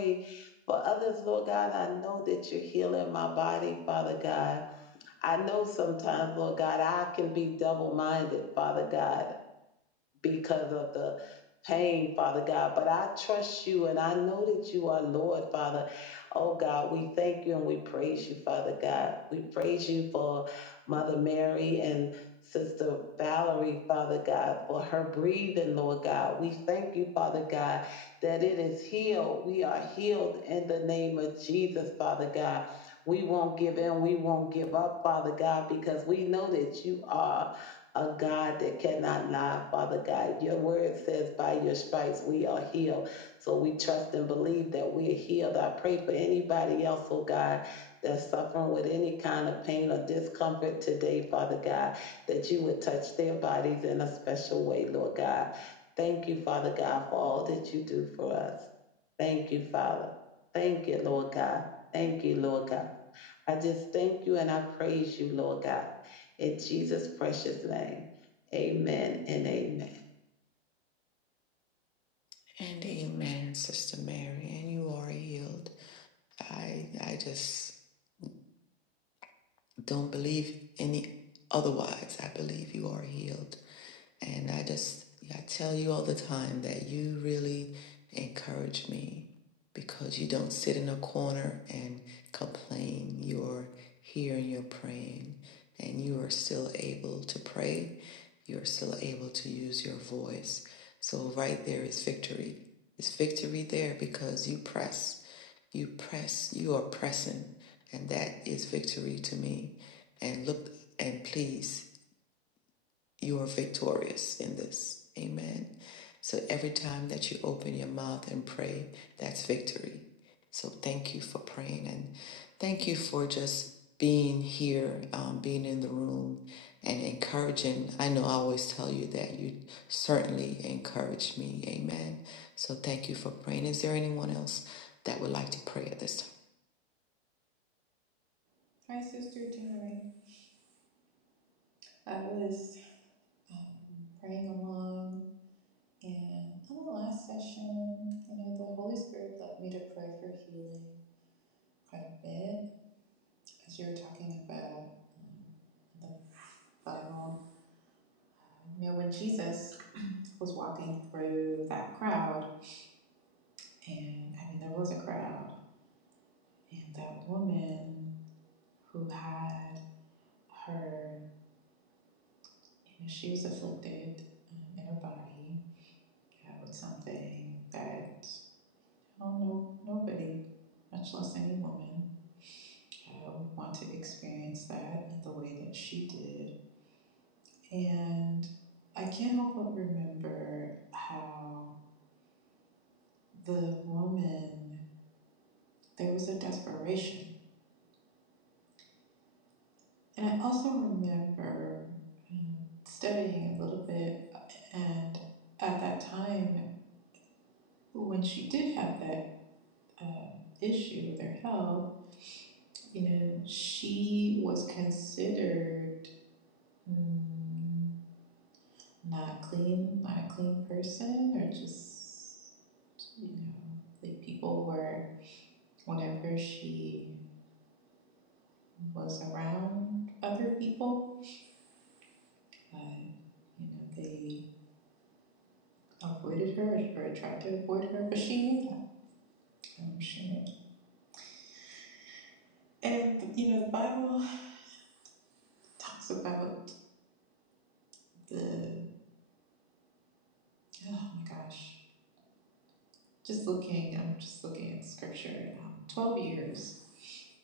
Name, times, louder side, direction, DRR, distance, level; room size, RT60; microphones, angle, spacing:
voice 1, 0.0-9.3 10.2-11.4 11.6-58.5 59.2-60.1 60.5-61.6 61.9-62.8 63.1-68.0 68.5-69.9, left 6 dB, 60° left, 3 dB, 1.5 m, -31 dB
voice 2, 72.6-76.0 76.4-77.7 78.2-78.3 79.9-81.1 81.5-85.0 85.2-89.2 89.7-102.5 103.0-107.5 107.9-110.6 111.0-111.8 113.2-120.0 120.5-123.6 124.0-136.3, left 8 dB, 15° left, 8 dB, 0.5 m, -36 dB
voice 3, 138.9-140.0 140.3-140.5 142.1-142.9 143.5-145.2 146.0-151.0 151.9-152.6 153.7-154.8 155.2-155.5 155.9-156.5 156.8-157.3 158.4-160.1 160.4-162.9 163.8-165.5 166.7-168.1 168.9-169.7 170.5-171.2 173.0-174.1 174.5-175.9 176.4-178.4 179.2-180.4 180.9-182.1 182.4-186.5 187.7-188.4 188.9-191.7 193.4-194.8 196.0-197.3 200.2-202.0 202.3-204.1 204.5-205.2 205.6-206.6 207.9-209.2 210.0-210.3 210.6-211.8 212.1-212.5 212.9-215.9 216.8-218.0 218.7-222.5 223.1-225.5 225.9-227.2 228.8-231.4 232.7-233.1 233.6-234.4 236.0-238.7 239.8-240.4 241.1-242.3 242.8-244.8 245.8-246.5 248.3-248.9 250.7-251.7 253.2-257.3, right 2 dB, 45° right, -2 dB, 2.5 m, -36 dB
9.6 x 8.1 x 2.5 m, 0.87 s
hypercardioid pair, 130°, 33 cm